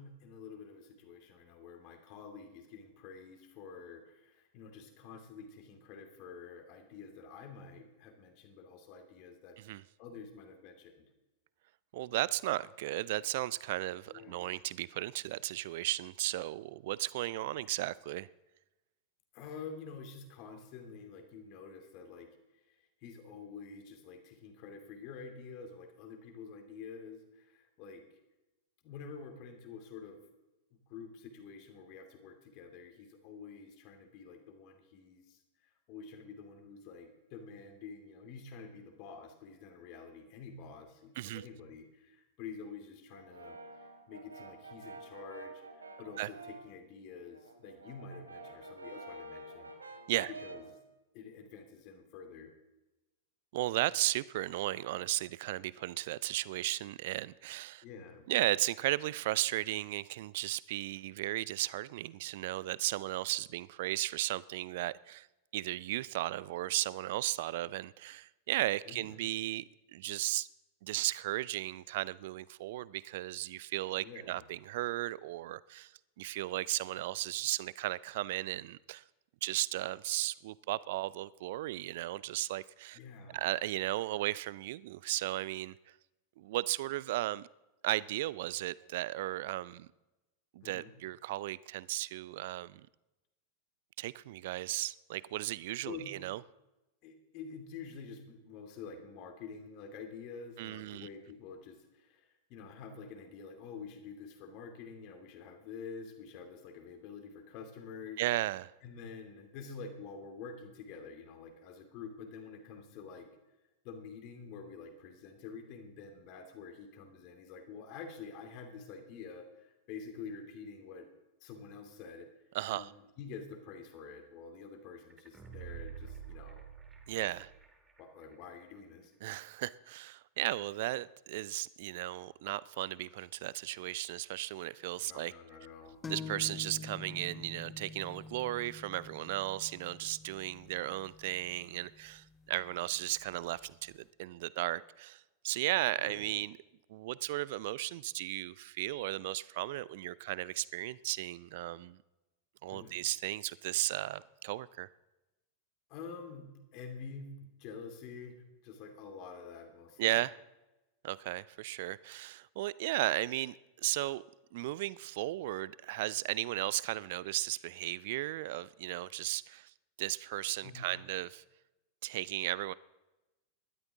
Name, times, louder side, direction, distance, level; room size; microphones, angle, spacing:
voice 1, 0.0-9.6 10.0-11.1 14.1-14.5 19.3-22.3 23.0-28.0 28.8-30.2 30.9-49.7 50.1-50.8 51.1-52.5 57.8-58.2 68.9-69.3 74.0-74.4 82.9-83.5 90.6-90.9 95.8-96.1 97.0-108.2 108.8-113.3 113.8-121.1 121.4-122.3 122.7-122.9 123.2-126.6 127.2-127.3 128.0-129.1 135.0-136.0 146.0-146.4 152.7-153.0 155.9-160.2 170.6-170.9, left 5 dB, 45° left, 2.6 m, -48 dB
voice 2, 11.9-18.3 41.2-41.4 46.2-46.3 50.1-50.3 53.5-57.8 58.3-65.3 65.5-70.5 70.8-75.9 76.2-79.0 79.4-83.0 83.3-85.7 86.4-87.5 87.8-89.9 90.5-92.9 94.0-96.4 100.6-101.1 108.2-108.7 122.5-122.9 127.1-127.5 129.2-135.3 136.1-146.5 146.9-152.0 152.6-154.9 160.0-160.3 161.0-164.2 164.5-169.7 170.0-171.4 172.0-172.7, right 16 dB, 55° right, 0.4 m, -35 dB
Brass instrument, 43.1-46.8 47.1-50.8, right 2 dB, 80° right, 1.3 m, -49 dB
sound 1, 125.1-128.0 128.3-128.4, right 7 dB, 15° right, 2.2 m, -47 dB
sound 2, 136.0-143.5, left 5 dB, 15° left, 1.3 m, -47 dB
19.5 x 12.5 x 3.7 m
figure-of-eight pair, 90°, 0 cm